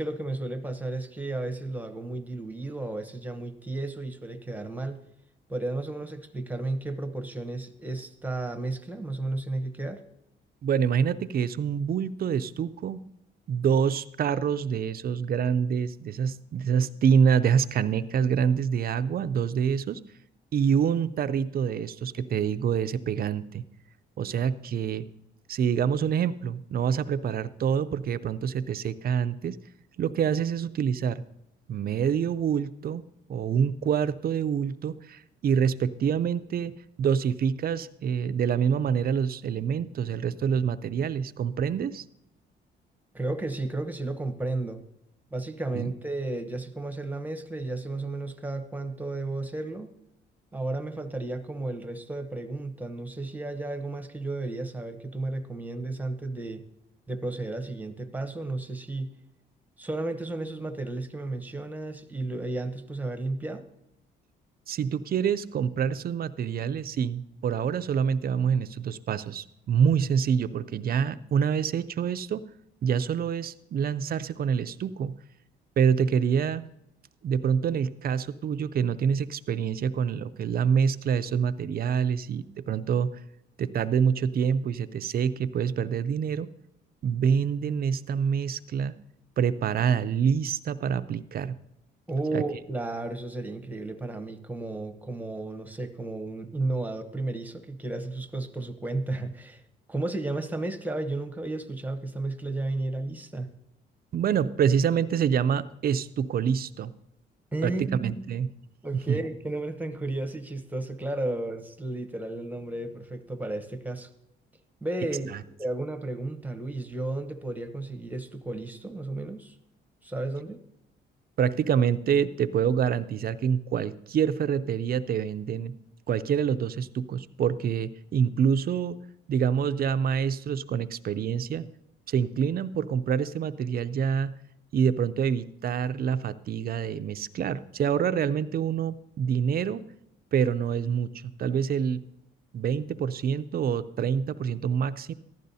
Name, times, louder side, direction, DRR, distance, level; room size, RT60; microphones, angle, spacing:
voice 1, 0.0-5.0 5.5-10.0 43.1-44.8 45.3-49.9 50.5-56.6 57.1-59.1 59.8-63.7 92.1-99.6 99.9-103.5 107.5-108.4 108.8-114.1 114.8-115.3 115.6-119.5 120.0-120.6, right 2 dB, 10° right, 8 dB, 0.9 m, -33 dB
voice 2, 10.6-13.0 13.5-20.0 20.5-23.6 24.2-25.0 25.5-29.6 30.0-31.2 31.7-33.0 33.3-42.0 45.7-45.9 64.7-72.4 72.8-75.1 75.8-76.6 77.2-83.1 83.6-86.5 87.0-89.0 89.4-91.5 92.3-92.4 104.1-106.9 107.6-108.5 109.1-109.2 115.3-115.4 121.4-125.7 126.1-129.0 129.3-131.7 132.1-134.3 134.7-139.8 140.3-141.1 141.4-142.0 142.5-145.1, right 7 dB, 50° right, 13 dB, 0.5 m, -26 dB
15.0 x 11.5 x 2.7 m, 0.81 s
cardioid pair, 90°, 20 cm